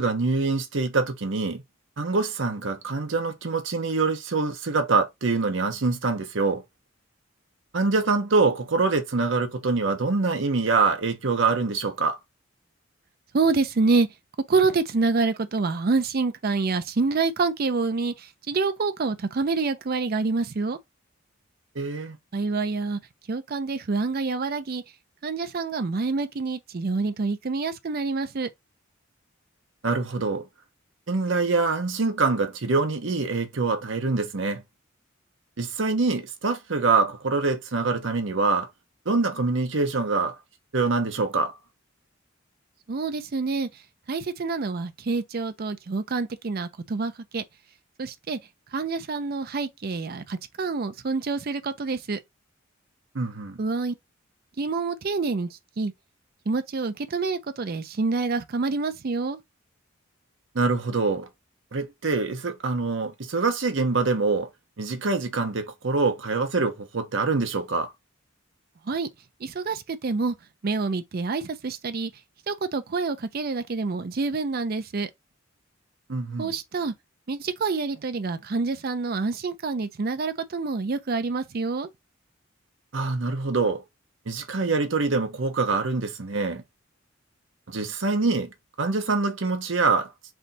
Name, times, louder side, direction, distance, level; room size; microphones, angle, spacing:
voice 1, 0.0-1.6 2.0-6.6 7.7-12.2 21.8-22.2 29.8-30.5 31.1-34.6 35.6-38.7 39.1-40.4 40.7-41.5 53.1-53.6 60.5-61.3 61.7-64.5 64.8-67.9 76.1-76.5 82.9-83.8 84.3-86.6 87.7-90.1, right 3 dB, 65° right, 0.8 m, -25 dB
voice 2, 13.3-14.1 14.5-20.8 22.3-23.0 23.3-24.8 25.2-28.5 42.9-43.7 44.1-47.4 48.0-48.4 48.7-52.2 53.6-53.9 54.6-55.5 55.8-55.9 56.5-59.4 68.9-69.1 69.4-70.3 70.6-72.1 72.5-75.1 76.4-76.9 77.3-81.9, right 4 dB, 50° right, 0.5 m, -27 dB
3.3 x 2.7 x 3.9 m
head